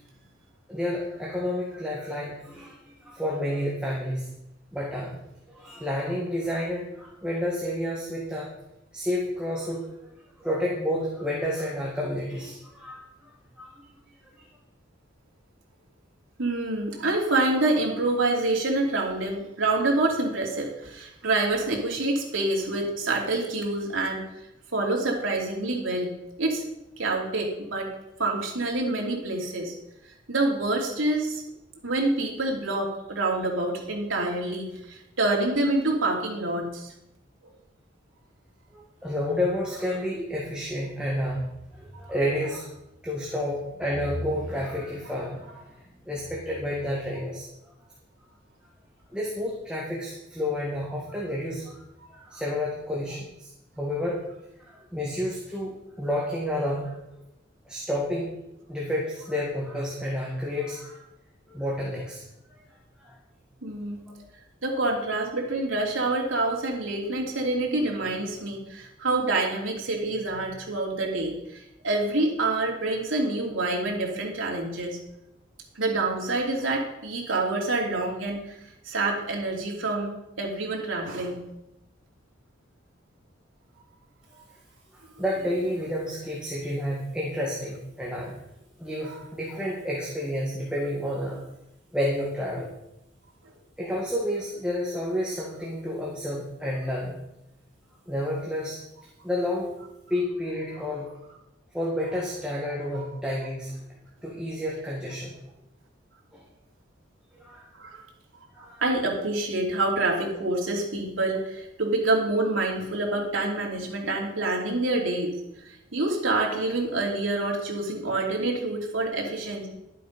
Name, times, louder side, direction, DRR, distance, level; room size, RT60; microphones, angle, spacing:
voice 1, 0.7-4.3 4.7-5.2 5.5-8.5 8.9-10.1 10.4-13.3 13.6-13.8 14.4-14.5 38.7-42.7 43.0-45.8 46.0-47.5 49.1-51.8 52.1-53.5 53.8-54.2 54.6-57.0 57.7-58.3 58.7-61.0 61.5-62.2 62.6-62.7 63.0-63.2 64.1-64.3 84.9-88.3 88.8-91.4 91.9-92.7 93.8-97.1 98.1-98.8 99.2-99.7 100.1-101.1 101.7-103.7 104.2-105.4 106.3-106.4 107.3-107.7 108.5-108.8, left 1 dB, 5° right, -4 dB, 1.8 m, -30 dB
voice 2, 16.4-24.2 24.7-26.1 26.4-26.6 27.0-27.9 28.2-29.8 30.3-31.4 31.8-36.9 63.6-64.0 64.6-75.0 75.7-78.5 78.8-81.4 89.0-89.2 102.9-103.0 107.8-108.0 108.8-119.7, right 2 dB, 85° right, -1 dB, 3.0 m, -27 dB
12.0 x 7.6 x 5.3 m, 0.87 s
head